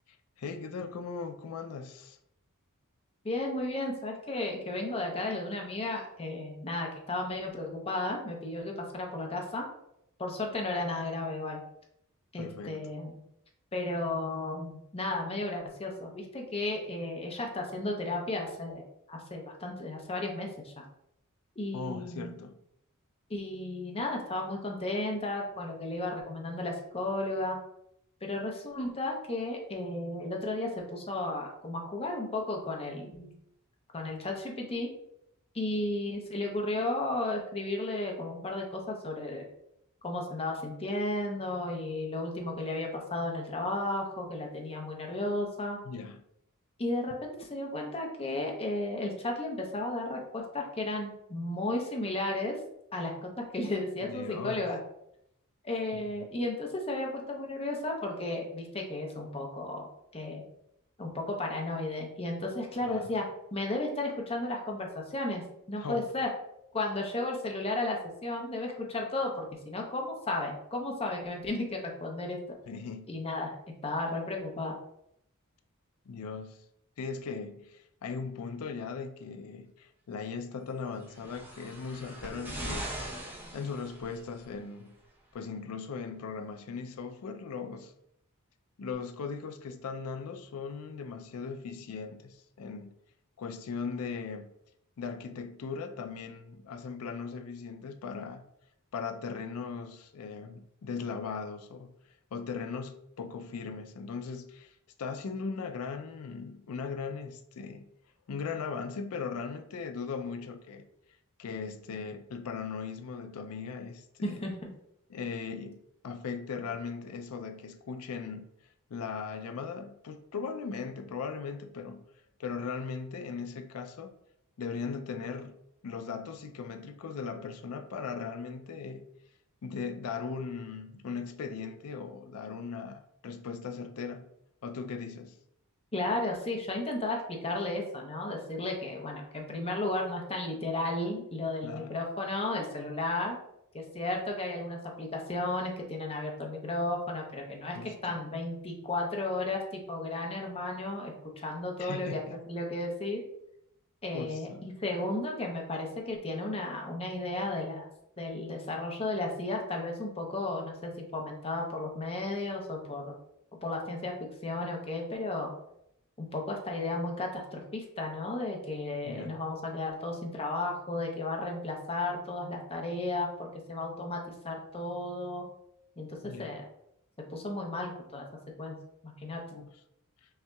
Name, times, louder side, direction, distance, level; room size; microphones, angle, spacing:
voice 1, 0.1-2.2 12.4-12.8 21.7-22.6 45.8-46.2 54.1-54.6 55.9-56.0 62.9-63.1 65.8-66.0 72.7-73.1 76.1-76.6 77.0-83.0 83.5-85.0 85.3-87.9 88.8-92.9 93.4-94.5 95.0-98.4 98.9-101.9 102.3-107.9 108.3-110.9 111.4-114.4 115.1-115.8 116.0-118.5 118.9-122.0 122.4-124.1 124.6-125.6 125.8-129.0 129.6-134.3 134.6-135.4 141.6-141.9 147.7-148.0 151.8-152.4 154.1-154.6 169.0-169.4 176.2-176.5 179.5-179.7, left 5 dB, 70° left, 0.4 m, -38 dB
voice 2, 3.2-9.6 10.2-11.6 12.3-13.1 13.7-20.8 21.6-22.4 23.3-27.6 28.2-33.3 33.9-34.9 35.5-39.5 40.0-45.8 46.8-52.6 52.9-54.8 55.6-59.9 60.1-60.4 61.0-63.2 63.5-65.4 65.7-66.3 66.7-72.4 73.1-73.6 73.8-74.7 114.2-114.7 135.9-143.4 143.7-147.8 148.0-153.2 154.0-157.9 158.2-163.1 163.6-164.1 164.4-165.5 166.2-175.5 176.0-176.6 177.3-178.2 178.6-178.8 179.0-179.4, left 2 dB, 25° left, 0.7 m, -34 dB
sound 1, 81.0-84.4 85.3-85.4, right 1 dB, 10° right, 0.7 m, -40 dB
5.5 x 2.7 x 2.3 m
head